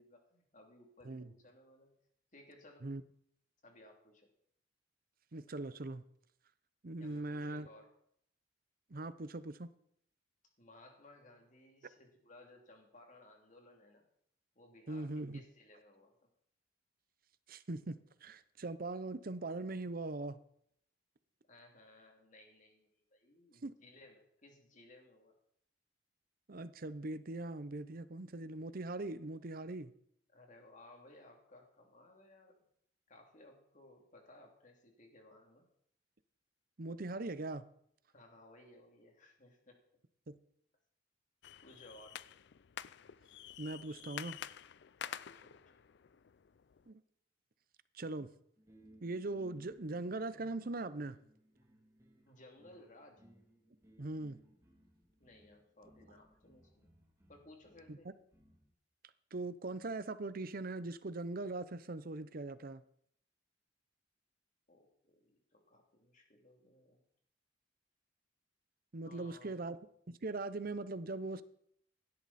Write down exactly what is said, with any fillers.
होगा, अभी ऊपर ही हूँ। चलो ठीक है, चलो अभी आप पूछो। चलो चलो मैं, हाँ पूछो पूछो। महात्मा गांधी से जुड़ा जो चंपारण आंदोलन है ना, वो बिहार के किस जिले में हुआ था? चंपारण चंपारण में ही हुआ होगा। हाँ हाँ, नहीं नहीं भाई, जिले में, किस जिले में हुआ? अच्छा बेतिया, बेतिया कौन सा जिला? मोतिहारी, मोतिहारी। अरे वाह भाई, आपका कमाल है यार, काफी आपको पता है अपने सिटी के बारे में। मोतिहारी है क्या? हाँ हाँ वही है, वही है। पूछो और। मैं पूछता हूँ ना, चलो ये जो ज, जंगल राज का नाम सुना है आपने? जंगल राज? हम्म नहीं यार, सॉरी, नाम तो नहीं सुना, पर पूछो फिर भी। तो कौन सा ऐसा पॉलिटिशियन है जिसको जंगल राज से संशोधित किया जाता है? तो काफी मुश्किल हो गया, मतलब उसके राज उसके राज्य में, मतलब जब वो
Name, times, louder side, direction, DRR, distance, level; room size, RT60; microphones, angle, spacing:
voice 1, 0.0-1.9 2.3-2.9 3.6-4.3 6.9-7.9 10.6-14.1 14.5-16.3 21.5-25.4 30.3-32.6 33.1-35.7 38.1-39.8 41.6-42.2 45.1-45.8 52.3-53.2 55.2-56.9 57.3-58.1 64.7-67.0 69.0-69.7, left 1 dB, 45° left, 2 dB, 2.9 m, -60 dB
voice 2, 5.3-6.0 6.8-7.7 8.9-9.7 14.9-15.4 17.5-20.4 23.6-23.7 26.5-29.9 36.8-37.6 43.6-44.4 46.9-47.0 47.9-48.3 49.0-51.2 54.0-54.4 59.3-62.8 68.9-69.8 70.1-71.4, right 2 dB, 50° right, 15 dB, 0.7 m, -41 dB
sound 1, 41.4-46.9, left 10 dB, 65° left, 0.4 m, -49 dB
sound 2, 48.6-58.7, equal, 15° right, 2.8 m, -65 dB
17.0 x 11.5 x 4.2 m, 0.69 s
head